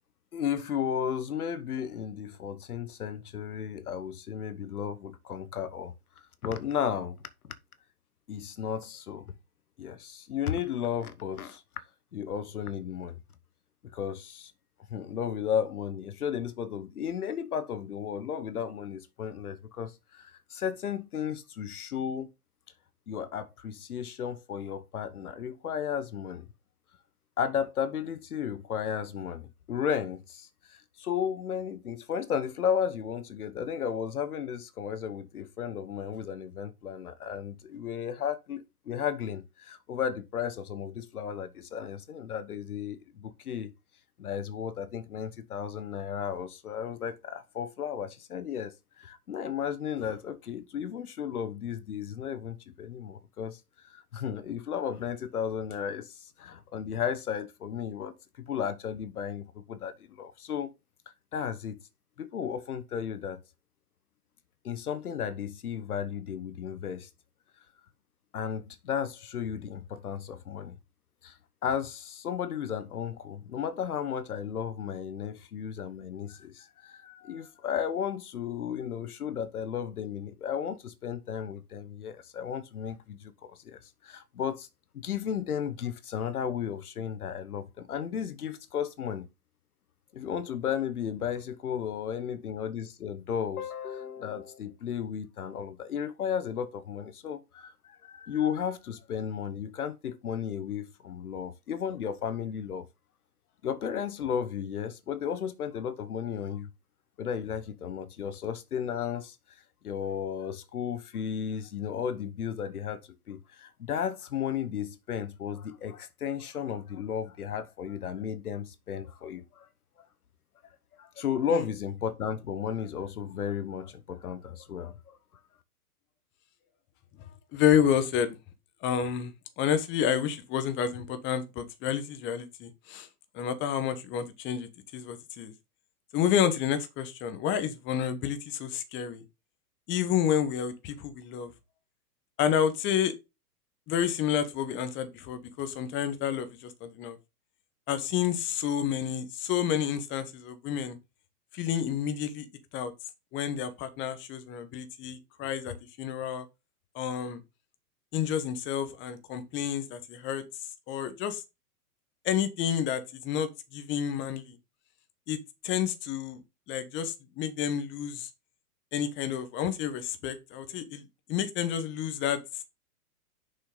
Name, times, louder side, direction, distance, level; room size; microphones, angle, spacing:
voice 1, 0.3-5.9 6.4-7.2 7.4-7.5 8.3-9.3 9.8-11.6 12.1-13.2 13.9-14.5 14.9-22.3 23.1-26.5 27.4-43.7 44.2-60.7 61.3-61.8 62.2-63.4 64.6-67.1 68.3-70.8 71.2-71.4 71.6-84.7 84.9-89.3 90.1-102.8 103.6-106.7 107.2-109.4 109.8-113.0 113.3-119.7 121.0-125.2, left 8 dB, 75° left, 1.1 m, -34 dB
voice 2, 127.5-128.4 128.8-129.3 129.6-133.1 133.3-135.5 136.1-139.2 139.9-141.5 142.4-143.1 143.9-147.2 147.9-151.0 151.5-152.5 152.7-152.9 153.3-156.4 156.9-157.4 158.1-160.4 160.9-161.4 162.2-164.6 165.3-165.4 165.6-166.4 166.7-168.3 168.9-172.6, left 9 dB, 25° left, 1.2 m, -30 dB
6.6 x 5.6 x 3.9 m
hypercardioid pair, 125°, 45 cm